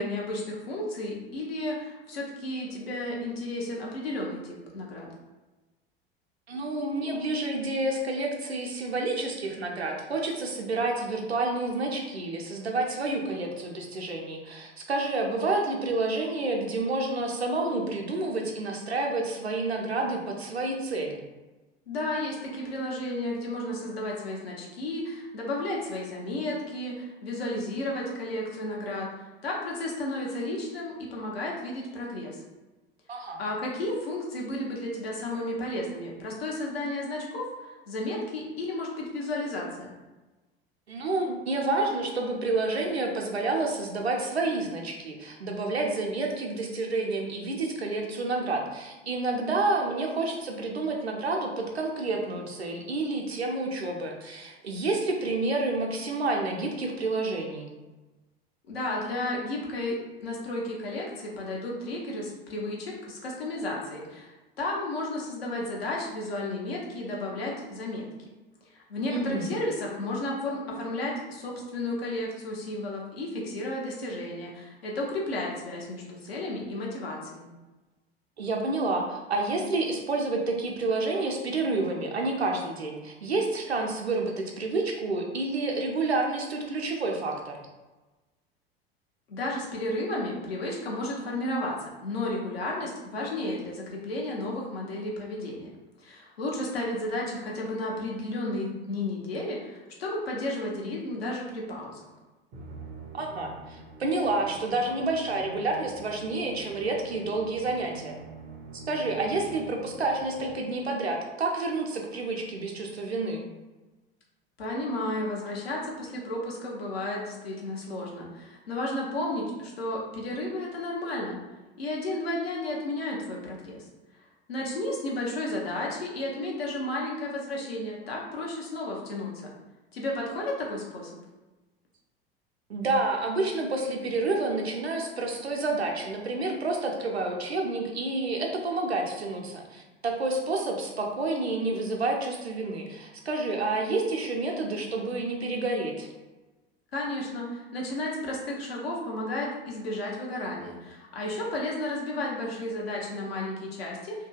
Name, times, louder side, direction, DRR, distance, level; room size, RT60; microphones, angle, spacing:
voice 1, 0.0-5.1 21.9-32.4 33.4-39.9 58.7-68.1 68.7-77.5 89.3-95.7 96.0-102.1 114.6-121.4 121.8-123.8 124.5-129.5 129.9-131.1 146.9-154.3, left 1 dB, 75° left, -2 dB, 0.8 m, -33 dB
voice 2, 6.5-21.2 33.1-33.4 40.9-57.7 69.1-69.5 78.4-87.6 103.1-108.2 108.9-113.5 132.7-146.1, right 2 dB, 85° right, 1 dB, 0.5 m, -29 dB
Musical instrument, 102.5-111.0, right 4 dB, 30° right, 0.4 m, -46 dB
2.7 x 2.6 x 2.3 m, 1.2 s
figure-of-eight pair, 75°, 31 cm